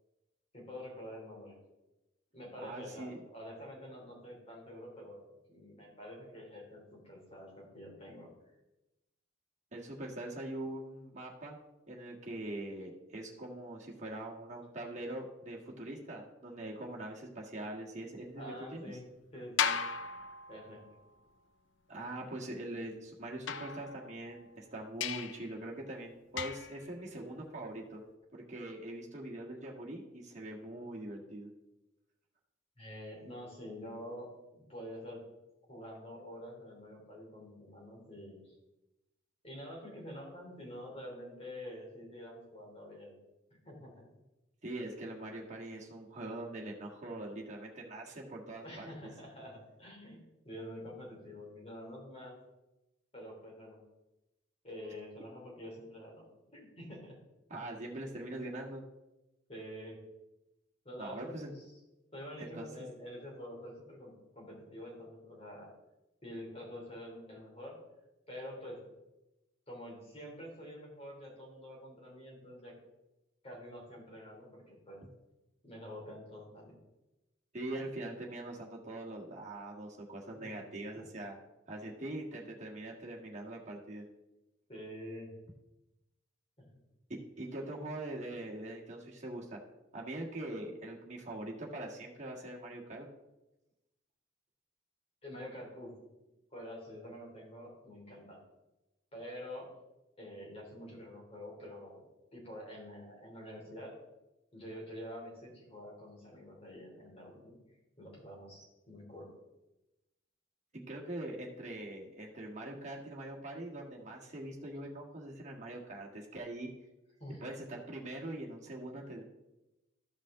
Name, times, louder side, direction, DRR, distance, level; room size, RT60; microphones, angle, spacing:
voice 1, 0.5-1.6 2.3-5.2 5.5-8.3 18.4-19.1 19.3-19.8 20.5-20.8 32.8-35.2 35.7-38.5 39.4-43.2 43.5-44.1 48.6-52.4 53.1-53.8 54.6-56.2 56.5-57.2 59.5-60.0 60.8-61.6 62.1-65.7 66.2-67.8 68.3-68.8 69.7-72.8 73.4-75.0 75.6-76.8 80.3-80.5 80.9-81.0 84.7-85.3 86.6-86.7 95.2-95.9 96.5-98.4 99.1-99.8 100.2-102.0 102.3-104.0 104.5-107.6 108.0-109.3 117.2-117.4, equal, 30° left, -2 dB, 3.2 m, -47 dB
voice 2, 2.6-3.2 9.7-11.6 11.9-18.9 21.9-28.0 28.3-31.5 44.6-49.1 57.5-58.8 61.0-61.5 62.4-62.9 77.5-81.4 81.7-84.1 87.1-89.6 89.9-93.1 110.7-116.7 117.4-119.2, right 1 dB, 40° right, -2 dB, 1.7 m, -43 dB
sound 1, 19.6-21.0 23.5-24.4 25.0-25.5 26.4-26.9, left 7 dB, 70° left, 0.5 m, -36 dB
14.0 x 5.5 x 3.8 m, 0.98 s
head